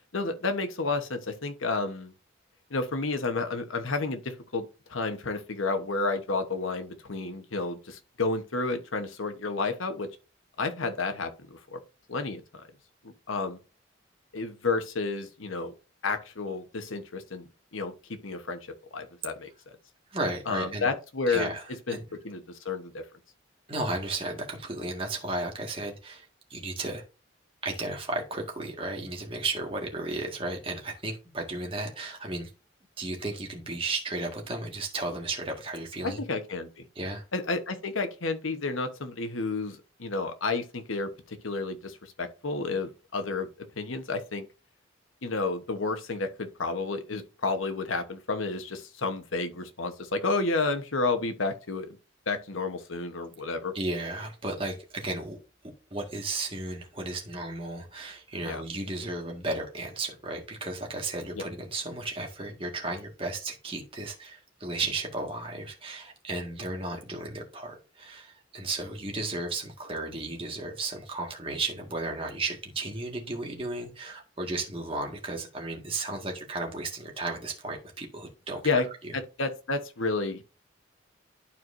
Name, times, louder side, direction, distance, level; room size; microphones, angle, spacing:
voice 1, 0.1-2.1 2.7-10.1 10.6-11.8 12.1-12.6 13.0-13.6 14.3-15.7 16.0-17.9 18.2-19.5 20.5-21.5 21.9-22.0 22.2-23.0 36.0-36.8 37.3-43.5 43.8-44.4 45.2-52.0 52.3-53.7 58.4-58.6 61.3-61.4 78.6-78.9 79.1-80.4, left 3 dB, 85° left, 1.1 m, -31 dB
voice 2, 20.1-20.9 21.3-22.0 23.7-27.0 27.6-32.5 33.0-36.2 37.0-37.2 53.7-55.4 55.9-79.1, right 2 dB, 25° right, 1.7 m, -34 dB
11.5 x 4.6 x 2.6 m
head